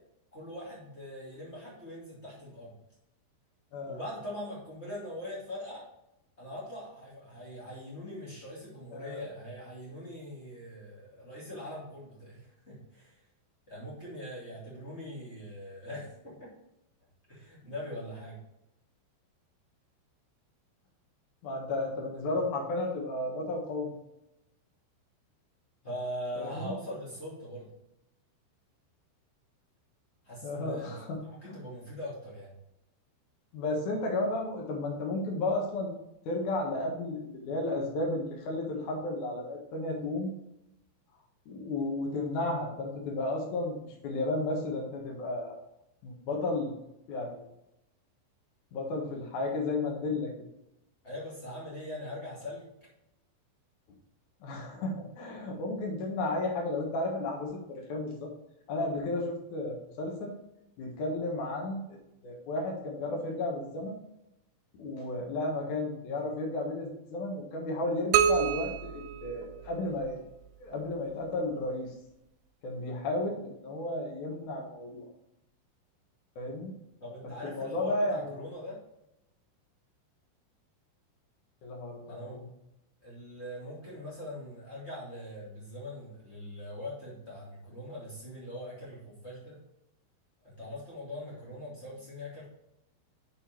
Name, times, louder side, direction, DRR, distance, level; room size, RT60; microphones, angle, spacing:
voice 1, 0.3-2.7 3.9-5.9 6.4-13.1 13.7-16.5 17.3-18.4 25.8-27.7 30.2-32.5 51.0-52.7 77.0-78.8 82.1-82.4 83.0-89.6 90.4-92.5, left 1 dB, 50° left, -6 dB, 0.7 m, -42 dB
voice 2, 8.9-9.3 21.4-23.9 26.4-26.7 30.4-31.2 31.4-31.6 33.5-35.9 36.3-40.3 41.5-43.8 44.0-45.6 46.0-46.7 47.1-47.4 48.7-50.5 54.4-58.3 58.7-60.3 60.8-62.0 62.2-64.0 64.8-70.2 70.6-71.9 72.6-75.0 76.4-76.7 77.4-78.3 81.6-82.5, left 2 dB, 75° left, 0 dB, 1.8 m, -33 dB
sound 1, 68.1-70.1, right 8 dB, 85° right, 3.0 m, -28 dB
6.7 x 6.5 x 4.5 m, 0.85 s
omnidirectional pair, 5.8 m